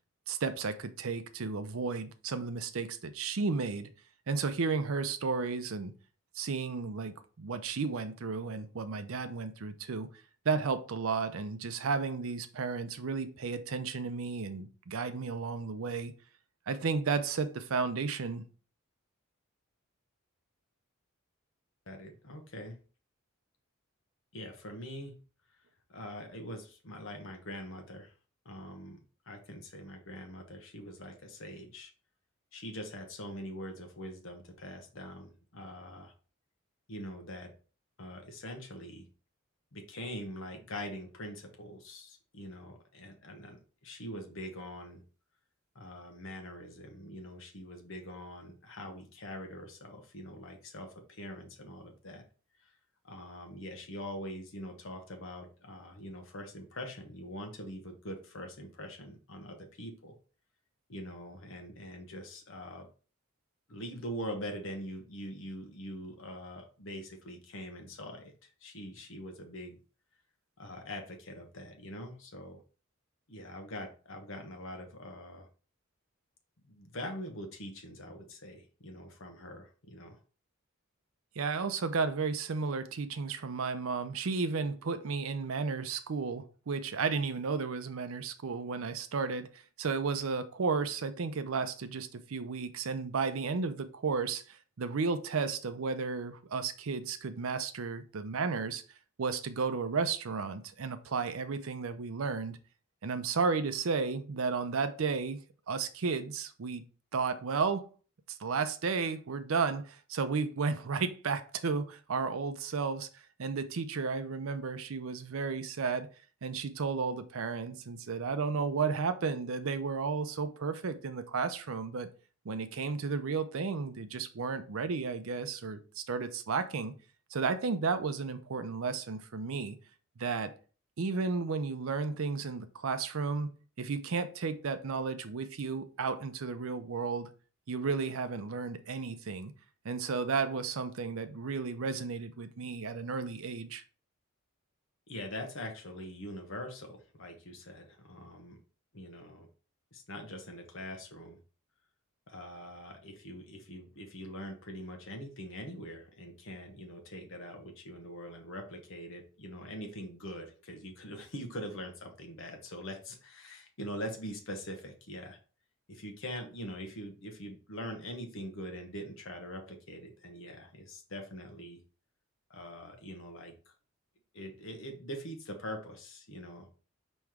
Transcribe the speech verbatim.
steps I could take to avoid some of the mistakes that she made. And so hearing her stories and seeing like what she went through and what my dad went through too, that helped a lot. And just having these parents really pay attention to me and guide me along the way, I think that set the foundation. Got it. Okay. Yeah, for me, uh, it was my like my grandmother. Um, I can say my grandmother, she was like a sage. She just had so many words of wisdom to pass down, uh, you know, that uh, essentially became like guiding principles, you know, and, and then she was big on uh, mannerism, you know, she was big on how we carried ourselves, you know, like self appearance and all of that. Um, yeah, she always, you know, talked about, uh, you know, first impression. You want to leave a good first impression on other people, you know, and and just uh, leave the world better than you you you you uh, basically came and saw it. She she was a big uh, advocate of that, you know. So yeah, I've got I've gotten a lot of uh, valuable teachings, I would say, you know, from her, you know. Yeah, I also got very similar teachings from my mom. She even put me in manners school, which I didn't even know there was a manners school when I started. So it was a course, I think it lasted just a few weeks. And by the end of the course, the real test of whether us kids could master the manners was to go to a restaurant and apply everything that we learned. And I'm sorry to say that on that day, us kids, we thought, well, it's the last day, we're done. So we went right back to our old selves. And the teacher, I remember she was very sad and she told all the parents and said, I don't know what happened. They were all so perfect in the classroom, but when it came to the real thing, they just weren't ready, I guess, or started slacking. So I think that was an important lesson for me, that even when you learn things in the classroom, if you can't take that knowledge with you out into the real world, you really haven't learned anything. And so that was something that really resonated with me at an early age. Yeah, that's actually universal, like you said. Um, you know, it's not just in the classroom. Uh, if you if you if you learn pretty much anything anywhere and can, you know, take that out with you in the world and replicate it, you know, anything good, because you could have you could have learned something bad. So let's, you know, let's be specific. Yeah. If you can't, you know, if you if you learn anything good and didn't try to replicate it, then yeah, it's definitely uh, you know, like it, it it defeats the purpose, you know.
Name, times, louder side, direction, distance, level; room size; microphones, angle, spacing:
voice 1, 0.3-3.9 4.3-5.9 6.3-10.1 10.5-16.1 16.7-18.4 81.4-98.8 99.2-102.6 103.0-106.8 107.1-107.9 108.3-113.1 113.4-116.1 116.4-122.1 122.4-126.9 127.3-129.8 130.2-130.5 131.0-133.5 133.8-137.3 137.7-139.5 139.8-143.8, right 4 dB, 75° right, 0.5 m, -33 dB
voice 2, 21.9-22.8 24.3-25.2 25.9-28.1 28.4-29.0 29.3-31.9 32.5-36.1 36.9-37.5 38.0-39.0 39.7-45.0 45.7-52.2 52.6-52.7 53.0-60.2 60.9-62.9 63.7-68.3 68.6-69.8 70.6-72.6 73.3-75.5 76.6-80.2 145.1-148.6 148.9-149.5 149.9-151.4 152.3-165.4 165.9-171.8 172.5-173.7 174.3-176.7, equal, 65° left, 1.0 m, -43 dB
4.6 x 3.1 x 3.6 m
head